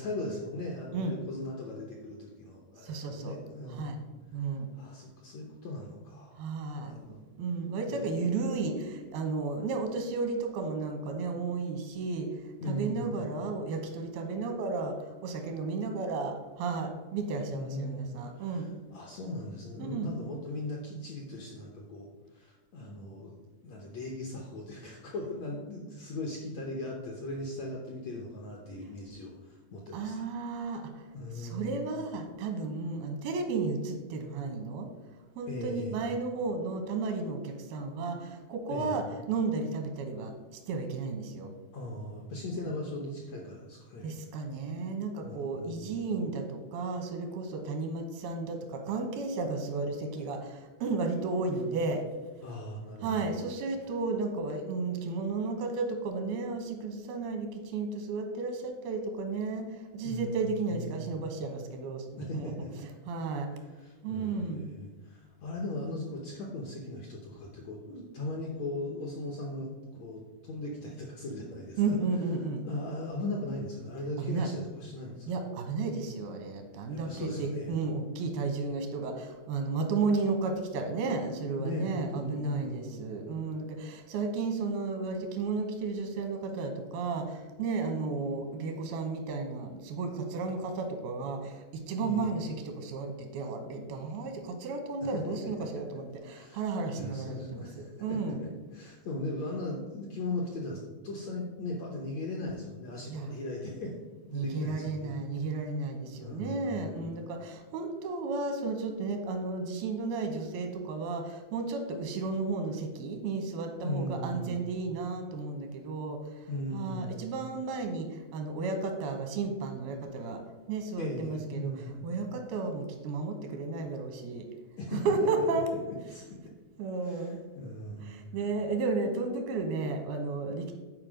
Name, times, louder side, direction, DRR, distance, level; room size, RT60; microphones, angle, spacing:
voice 1, 0.0-4.0 4.4-6.5 6.8-7.2 7.8-8.3 12.6-13.2 17.5-23.3 23.6-30.2 30.6-30.8 31.1-31.7 35.5-36.0 37.0-37.1 38.7-39.0 41.7-44.1 45.2-45.9 52.4-53.4 60.0-61.2 62.2-62.8 63.6-71.9 72.6-75.3 76.9-77.8 81.6-83.1 92.0-92.3 95.0-95.7 96.3-96.6 96.9-103.9 104.3-105.2 106.2-107.2 113.8-114.6 116.5-117.3 121.0-122.1 124.8-125.0 126.1-126.4 127.0-128.3, left 1 dB, 70° left, -1 dB, 1.6 m, -39 dB
voice 2, 2.8-3.4 3.7-4.0 4.3-4.7 6.4-6.9 7.4-12.3 12.7-18.7 19.8-20.1 29.9-30.8 31.4-34.9 35.4-41.5 44.0-52.0 53.0-62.5 63.1-63.5 64.0-64.7 71.8-72.6 74.2-74.5 75.3-98.4 103.1-103.3 104.3-116.2 116.7-120.4 120.7-121.7 122.0-124.5 124.9-125.7 126.8-127.4 128.0-130.7, right 4 dB, 85° right, 5 dB, 2.9 m, -33 dB
9.5 x 4.8 x 5.1 m, 1.2 s
omnidirectional pair, 4.3 m